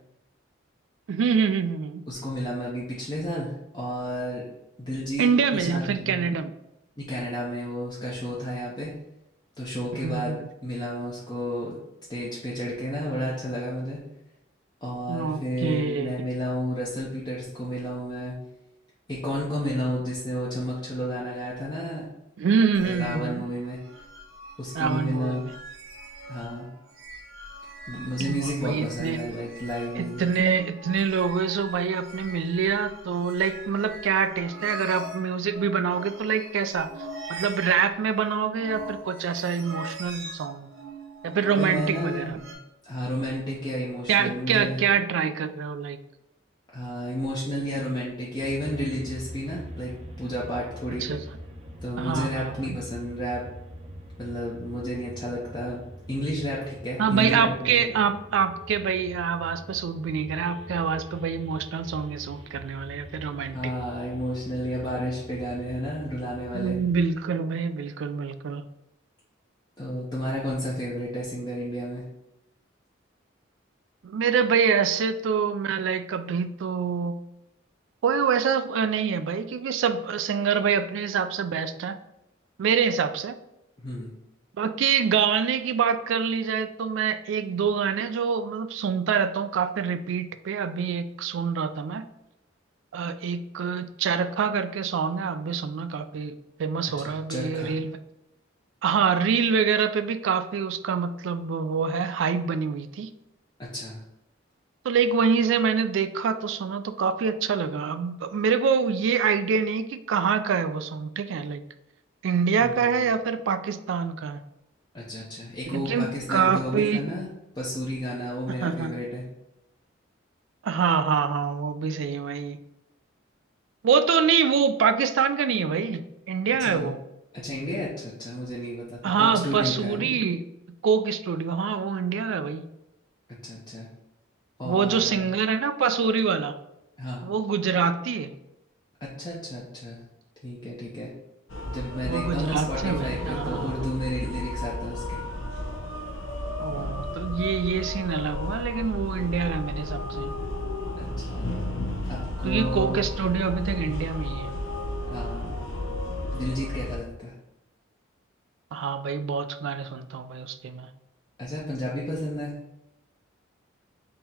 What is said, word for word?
हम्म हम्म हम्म हम्म। उसको मिला मैं अभी पिछले साल। और दिलजीत इंडिया में या दोसांझ। फिर कनाडा में? नहीं, कनाडा में वो उसका शो था यहाँ पे। तो शो के बाद हम्म मिला मैं उसको स्टेज पे चढ़ के ना, बड़ा अच्छा लगा मुझे। और ओके। फिर मैं मिला हूँ रसल पीटर्स को, मिला हूँ मैं। एक कौन को मिला हूँ जिसने वो चमक चलो गाना गाया था ना, हम्म हम्म हम्म, रावण हम्म। मूवी में, उसको भी रावण मिला मूवी हूँ। में। हाँ, मुझे म्यूज़िक बहुत भाई इतने पसंद है, लाइक लाइव म्यूज़िक। इतने इतने लोगों से भाई आपने मिल लिया तो लाइक मतलब क्या टेस्ट है? अगर आप म्यूजिक भी बनाओगे तो लाइक कैसा? मतलब रैप में बनाओगे या फिर कुछ ऐसा इमोशनल सॉन्ग या फिर तो मैं ना, रोमांटिक वगैरह? हाँ, रोमांटिक या क्या इमोशनल क्या मुझे। क्या ट्राई कर रहे हो लाइक? हाँ, इमोशनल या रोमांटिक या इवन रिलीजियस भी ना, लाइक पूजा पाठ थोड़ी। अच्छा अच्छा। तो मुझे हाँ हाँ रैप नहीं हाँ। पसंद, रैप मतलब मुझे नहीं अच्छा लगता। इंग्लिश रैप ठीक है, हाँ भाई हिंदी रैप आपके नहीं। आप आपके भाई आवाज पे सूट भी नहीं करे, आपके आवाज पे भाई इमोशनल सॉन्ग ही सूट करने वाले या फिर रोमांटिक। हाँ, इमोशनल या बारिश पे गाने हैं ना, रुलाने वाले। बिल्कुल भाई, बिल्कुल बिल्कुल। तो तुम्हारा कौन सा फेवरेट है सिंगर इंडिया में? मेरे भाई ऐसे तो मैं लाइक अभी तो कोई वैसा नहीं है भाई, क्योंकि सब सिंगर भाई अपने हिसाब से बेस्ट है मेरे हिसाब से। हम्म। बाकी गाने की बात कर ली जाए तो मैं एक दो गाने जो मतलब सुनता रहता हूँ काफी रिपीट पे, अभी एक सुन रहा था मैं। अ, एक चरखा करके सॉन्ग है, आप भी सुनना, काफी फेमस हो अच्छा, रहा है अभी चरखा। रील में। हाँ रील वगैरह पे भी काफी उसका मतलब वो है, हाइप बनी हुई थी। अच्छा। तो लाइक वहीं से मैंने देखा तो सुना तो काफी अच्छा लगा। अब मेरे को ये आइडिया नहीं कि कहाँ का है वो सॉन्ग, ठीक है, लाइक इंडिया का है या फिर पाकिस्तान का है, अच्छा अच्छा, एक वो लेकिन पाकिस्तान का वो भी काफी। था ना, पसूरी गाना, वो मेरा हाँ हाँ फेवरेट है। हाँ हाँ हाँ, वो भी सही है भाई। वो तो नहीं, वो पाकिस्तान का नहीं है भाई, इंडिया का अच्छा। है वो। अच्छा, इंडिया, अच्छा अच्छा, मुझे नहीं पता था, कोक हाँ स्टूडियो का है पसूरी, वो। कोक स्टूडियो, हाँ वो इंडिया का है भाई। अच्छा अच्छा। वो जो और सिंगर है ना पसूरी वाला, हाँ। वो गुजराती है। अच्छा अच्छा अच्छा, ठीक है ठीक है। जब मैं वो देखता हूँ ना गुजरात से है स्पॉटिफाई भाई, पे तो उर्दू हाँ। में लिरिक्स आते हैं उसके। ओ, तो ये ये सीन अलग हुआ, लेकिन वो इंडिया का है मेरे हिसाब से, अच्छा, आपको। क्योंकि कोक स्टूडियो अभी तक इंडिया में ही है। हाँ, दिलजीत कैसा लगता है? हाँ भाई बहुत गाने सुनता हूँ भाई उसके मैं। अच्छा, पंजाबी पसंद है?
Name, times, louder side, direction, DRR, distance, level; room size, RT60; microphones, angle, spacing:
voice 1, 1.1-2.0 5.2-6.5 10.0-10.5 15.1-16.2 22.4-23.4 24.7-25.5 28.2-29.2 29.9-36.9 37.3-40.7 41.2-42.4 44.1-46.0 51.0-51.2 52.0-52.8 57.0-63.7 66.5-68.6 74.0-77.2 78.0-82.0 82.6-83.4 84.6-92.1 92.9-96.3 96.6-98.0 98.8-103.1 104.8-111.6 112.2-114.4 115.7-117.0 118.6-118.9 120.6-122.6 123.8-126.0 126.3-127.0 129.0-130.4 130.8-132.6 134.6-136.6 137.2-138.3 142.1-143.7 146.6-150.3 152.4-154.5 158.7-160.9, right 6 dB, 75° right, 12 dB, 0.3 m, -25 dB
voice 2, 2.1-4.4 4.8-5.3 5.5-6.3 7.0-8.9 9.6-10.3 10.6-11.8 12.1-14.0 14.8-18.3 19.1-22.1 22.8-23.8 24.6-25.4 26.3-26.7 27.9-30.3 41.5-42.6 42.8-44.8 46.7-51.2 51.8-53.4 54.2-55.8 56.1-57.9 63.5-66.8 69.8-72.0 83.8-84.1 97.0-97.7 103.7-104.0 112.6-113.1 114.9-117.3 117.5-119.2 126.6-126.9 127.3-130.1 133.4-133.9 134.6-135.2 137.0-137.3 139.2-140.1 140.4-141.1 141.7-145.2 151.0-151.5 152.1-153.1 153.7-154.0 155.1-155.6 156.3-157.3 161.4-162.5, equal, 20° left, -6 dB, 0.6 m, -32 dB
sound 1, 22.7-42.5, right 2 dB, 90° right, 1.2 m, -42 dB
sound 2, 48.4-67.1, equal, 30° right, 0.6 m, -43 dB
sound 3, 141.5-157.0, left 1 dB, 75° left, 0.7 m, -33 dB
3.7 x 2.9 x 4.2 m, 0.89 s
head